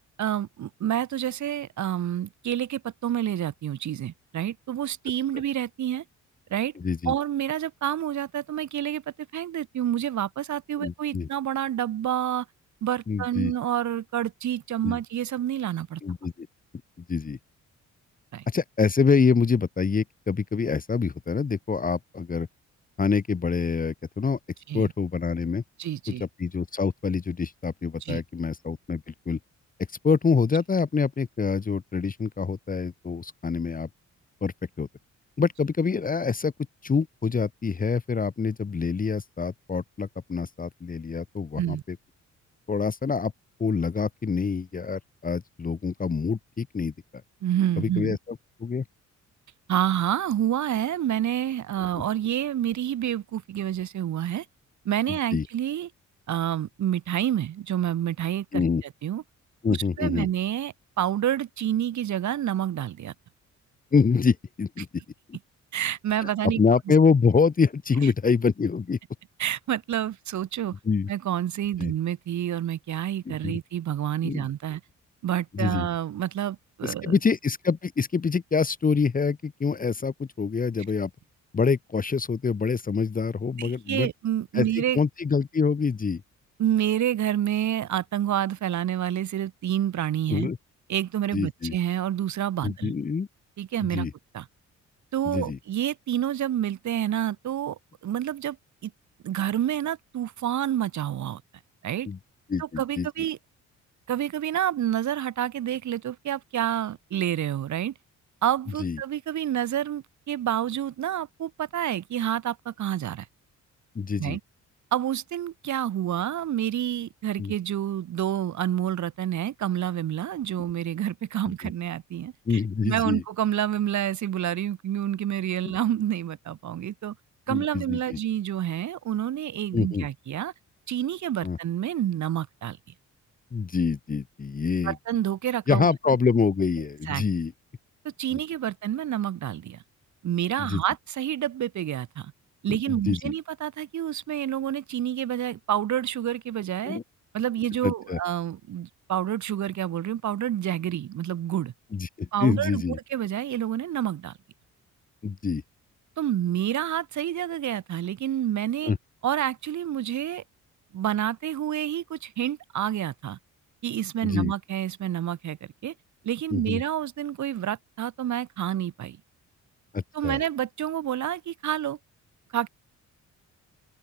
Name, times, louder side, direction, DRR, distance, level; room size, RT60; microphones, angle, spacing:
voice 1, 0.2-6.0 6.5-6.7 7.0-9.0 9.3-12.4 12.8-16.0 18.3-18.4 24.7-24.9 25.8-26.2 28.0-28.2 41.6-41.8 47.4-48.2 49.7-54.4 54.8-55.9 56.3-58.6 59.0-59.2 60.0-63.1 65.7-66.6 69.4-70.7 71.1-74.8 75.2-77.2 83.6-85.0 86.6-90.5 90.9-92.9 93.6-94.1 94.3-94.4 95.1-98.6 98.8-98.9 99.2-101.4 101.8-102.1 102.6-103.4 104.1-107.9 108.4-113.3 114.2-114.4 114.9-122.3 122.8-127.1 127.5-130.5 130.9-132.8 134.8-135.9 137.0-137.2 138.2-139.8 140.2-142.3 142.6-147.0 147.3-151.7 152.3-152.8 153.1-154.3 156.2-158.9 159.2-160.4 160.9-163.4 163.8-165.6 165.8-165.9 166.2-169.2 170.1-172.0 172.5-172.7, right 11 dB, 70° right, 5.2 m, -28 dB
voice 2, 6.8-7.1 10.8-11.3 13.1-13.5 14.8-15.0 16.0-16.5 17.1-17.4 18.5-22.5 23.0-24.4 24.7-25.6 26.1-29.4 30.0-33.9 34.4-34.9 35.4-36.5 36.8-42.0 42.7-43.3 43.6-46.9 47.8-48.8 55.1-55.5 58.5-58.8 59.6-60.3 63.9-64.9 65.3-65.4 66.2-66.3 66.6-69.0 70.8-71.1 71.8-71.9 73.3-73.5 74.2-74.5 75.5-75.9 76.8-81.1 81.5-84.1 84.5-86.2 90.3-90.6 91.3-91.7 92.6-93.3 93.8-94.1 95.2-95.6 102.1-102.2 102.5-103.1 108.8-109.0 113.9-114.4 117.4-117.5 122.5-123.2 127.5-128.2 129.7-130.1 131.4-131.6 133.5-135.0 135.7-137.5 138.3-138.4 140.6-140.8 142.7-143.3 146.8-147.0 147.8-148.2 151.9-153.0 155.2-155.6 158.8-159.0 164.2-164.5 166.5-166.8 169.9-170.4, left 5 dB, 30° left, 1.2 m, -26 dB
open air
cardioid pair, 90°, 30 cm